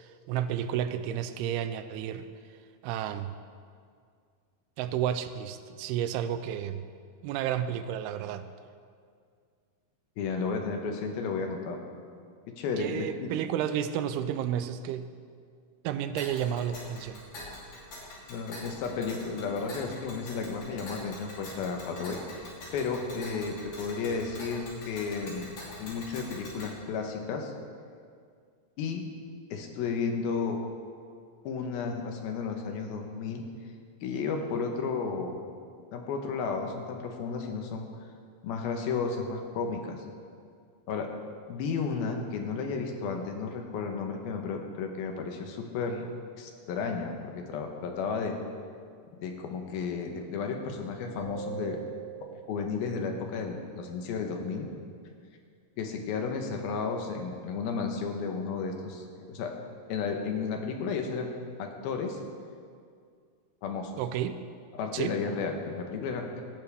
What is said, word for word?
Una película que tienes que añadir a, a tu watchlist. Sí, es algo que... Una gran película, la verdad. Y ya lo voy a tener presente, lo voy a anotar. Qué chévere. ¿Qué Ve- y- película has visto en los últimos meses que también te haya llamado la atención? Bueno, esta película, la verdad que los últimos meses la que más me llamó la atención fue esta Hathaway, pero eh, te podría decir que soy mucho de películas clásicas y estuve viendo unas más o menos en los años dos mil que ya iban por otro, van por otro lado, no son tan profundas, sino son más graciosas, más cómicas. Ahora, vi una que no la había visto antes, no recuerdo el nombre, que me, pero, pero que me pareció súper extraña, porque tra- trataba de, de como que de, de varios personajes famosos de, juveniles de la época de los inicios del dos mil que se quedaron encerrados en, en una mansión de uno de estos, o sea, en la, en la película ellos eran actores famosos, Ok, aparte de la vida sí. real, pero en la película eran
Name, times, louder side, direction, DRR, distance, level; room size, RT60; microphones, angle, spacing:
voice 1, 0.0-2.3 2.8-3.3 4.8-6.9 7.2-8.5 12.8-15.1 15.8-17.2 64.0-64.4 64.9-65.2, right 10 dB, 85° right, 11 dB, 2.5 m, -31 dB
voice 2, 10.2-11.8 12.5-13.3 18.3-27.5 28.8-29.1 29.5-30.6 31.4-33.4 34.0-35.4 35.9-37.9 38.4-40.0 40.9-41.1 41.5-46.1 46.4-48.4 49.2-51.8 52.2-54.7 55.8-59.5 59.9-61.3 61.6-62.2 63.6-64.0 64.7-66.4, left 5 dB, 75° left, 3 dB, 2.8 m, -33 dB
Tick, 16.2-26.7, left 1 dB, 55° left, 4.5 m, -44 dB
sound 1, 51.2-53.8, right 9 dB, 65° right, 2.5 m, -43 dB
17.5 x 12.0 x 3.5 m, 2.2 s
omnidirectional pair, 4.6 m